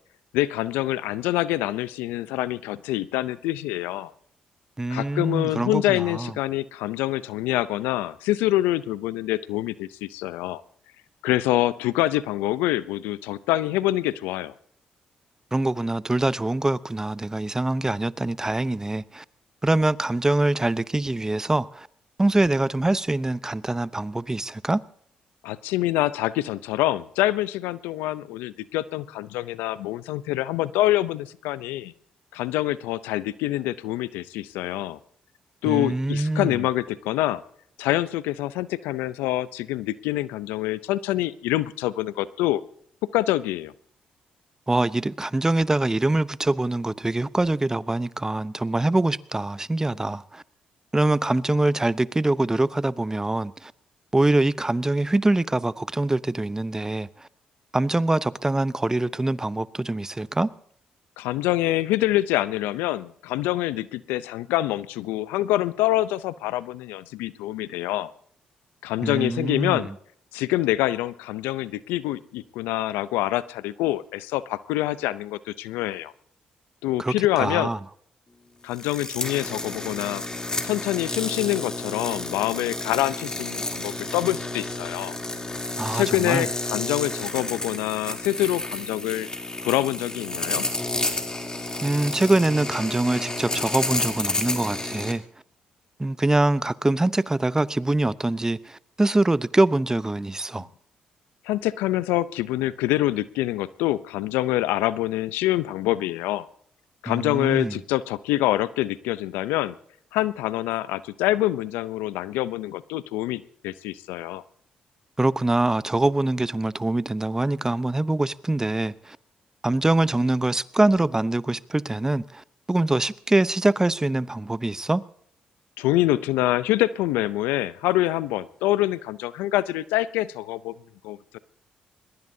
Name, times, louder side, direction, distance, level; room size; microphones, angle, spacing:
voice 1, 0.3-4.1 4.9-10.6 11.2-14.5 25.4-31.9 32.3-35.0 35.6-37.4 37.8-42.6 43.1-43.7 61.2-68.1 68.8-69.9 70.3-76.1 76.8-77.7 78.6-80.2 80.6-85.2 85.9-89.3 89.6-90.7 101.5-106.5 107.0-109.7 110.1-114.4 125.8-130.7 131.0-131.4, left 15 dB, 85° left, 0.5 m, -25 dB
voice 2, 4.8-6.3 15.5-19.2 19.6-21.9 22.2-24.8 35.7-36.6 44.7-50.4 50.9-53.7 54.1-57.3 57.7-60.5 69.0-69.9 77.0-77.8 85.8-86.4 91.8-95.2 96.0-100.7 107.1-107.8 115.2-119.2 119.6-125.0, right 2 dB, 15° right, 0.7 m, -24 dB
sound 1, 78.7-95.1, left 2 dB, 25° left, 3.0 m, -31 dB
23.0 x 21.0 x 2.7 m
hypercardioid pair, 50°, 3 cm